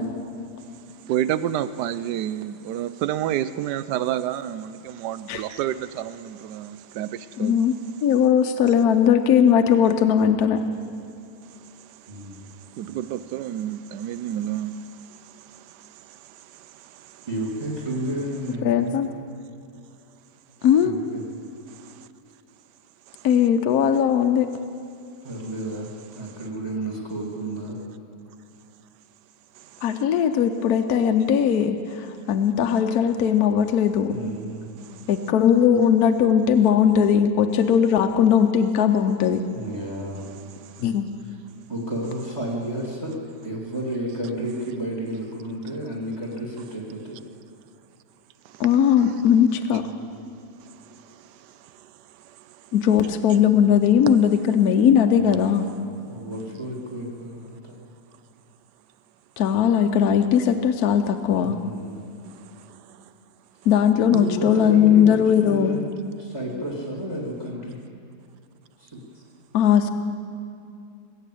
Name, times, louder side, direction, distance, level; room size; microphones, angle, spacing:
voice 1, 1.1-7.6 12.8-14.8 48.8-49.1 53.0-53.1, right 11 dB, 85° right, 1.2 m, -29 dB
voice 2, 7.4-7.8 8.0-10.6 18.6-19.1 20.6-20.9 23.2-24.5 29.8-31.8 32.3-34.1 35.1-39.4 40.8-41.1 48.6-49.8 52.7-55.6 59.4-61.6 63.7-65.8 69.5-69.9, left 8 dB, 70° left, 1.2 m, -19 dB
voice 3, 12.1-12.4 17.3-19.0 20.8-21.2 25.2-27.8 34.0-34.7 39.5-40.3 41.2-41.3 41.7-43.2 43.4-47.2 49.8-50.3 55.1-57.8 61.3-62.1 64.1-65.8 66.2-67.8 68.8-69.2, right 1 dB, 20° right, 2.4 m, -32 dB
20.5 x 8.2 x 8.4 m
omnidirectional pair, 1.8 m